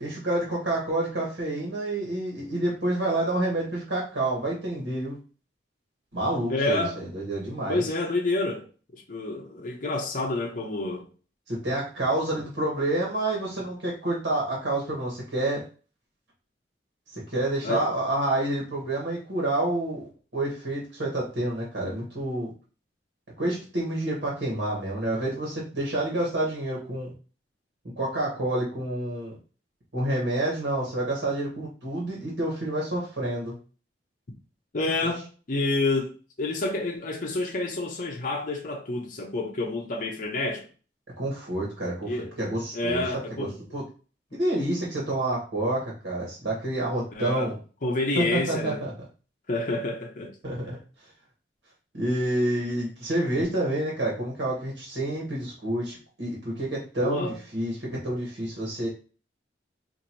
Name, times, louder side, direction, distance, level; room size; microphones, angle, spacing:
voice 1, 0.0-5.2 6.1-7.8 11.5-15.6 17.1-22.5 23.4-27.1 28.0-29.3 29.9-33.5 41.2-42.1 42.4-43.0 43.4-43.8 44.3-47.6 48.1-48.9 50.4-50.8 51.9-58.9, right 1 dB, 80° right, 1.3 m, -28 dB
voice 2, 6.5-6.9 7.7-8.7 8.9-11.1 17.6-17.9 34.7-36.1 36.4-40.6 42.0-42.3 42.7-43.5 47.2-47.5 47.8-48.8 49.5-50.3 57.0-57.4, left 2 dB, 50° left, 0.6 m, -28 dB
4.0 x 2.6 x 2.9 m
head